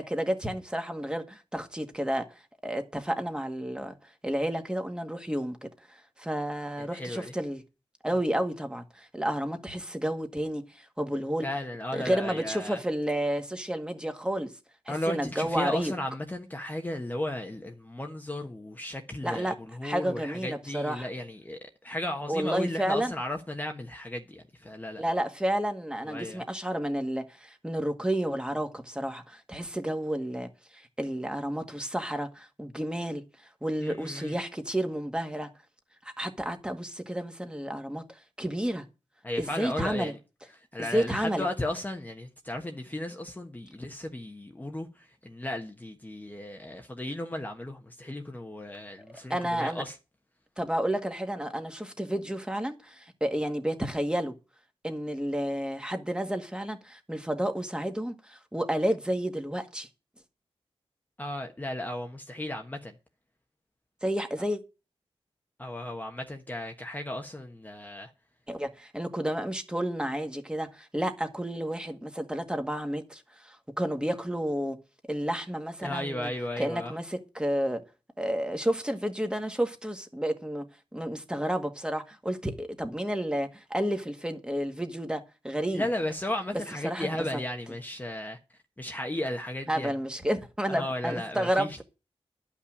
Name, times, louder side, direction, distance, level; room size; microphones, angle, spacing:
voice 1, 0.0-2.3 2.6-3.9 4.2-7.6 8.0-11.5 11.9-14.5 14.9-15.9 19.2-19.5 19.8-21.1 22.3-23.1 25.0-30.5 30.7-33.2 33.6-35.5 36.0-38.8 39.4-40.1 40.8-41.5 49.3-49.8 50.6-54.3 54.8-59.9 64.0-64.6 68.5-74.8 75.1-76.3 76.6-77.8 78.2-80.6 80.9-85.9 86.8-87.4 89.7-91.8, right 1 dB, 10° right, 1.9 m, -31 dB
voice 2, 6.8-7.3 11.4-12.8 14.9-25.0 26.0-26.4 33.8-34.3 39.2-40.2 40.5-50.0 61.2-62.9 65.6-68.1 75.8-76.9 85.7-88.4 88.8-89.9 90.7-91.8, left 1 dB, 15° left, 1.3 m, -35 dB
11.5 x 5.7 x 8.7 m
wide cardioid pair, 90°, 10 cm